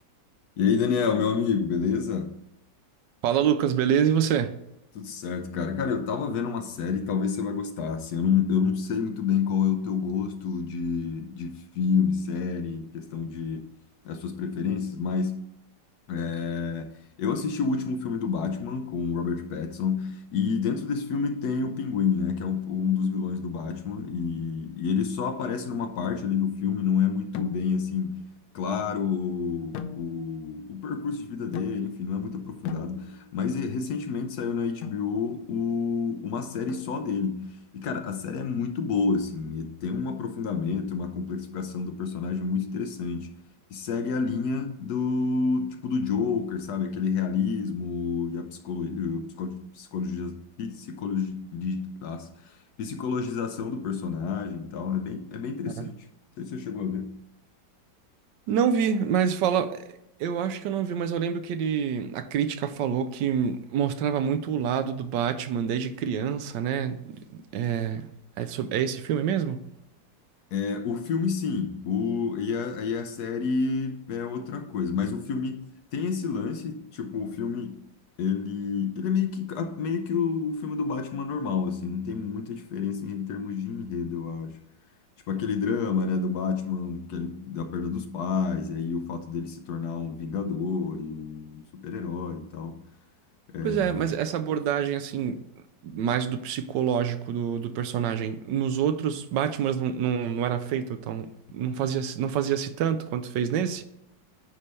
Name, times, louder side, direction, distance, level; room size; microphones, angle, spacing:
voice 1, 0.6-2.4 4.9-13.7 14.0-15.4 16.1-16.9 17.2-43.3 43.7-56.0 56.4-57.2 70.5-75.7 75.9-77.8 78.2-84.6 85.3-92.8 93.5-94.0, left 5 dB, 70° left, 1.0 m, -29 dB
voice 2, 3.2-4.5 55.8-55.9 58.5-59.9 60.2-68.1 68.4-69.6 93.6-95.4 95.8-103.8, right 8 dB, 75° right, 1.2 m, -27 dB
sound 1, 27.4-28.0 29.7-30.5 31.5-32.1 32.7-33.5 34.8-35.1 36.7-37.3, left 6 dB, 90° left, 1.4 m, -38 dB
9.7 x 3.3 x 5.3 m
omnidirectional pair, 2.0 m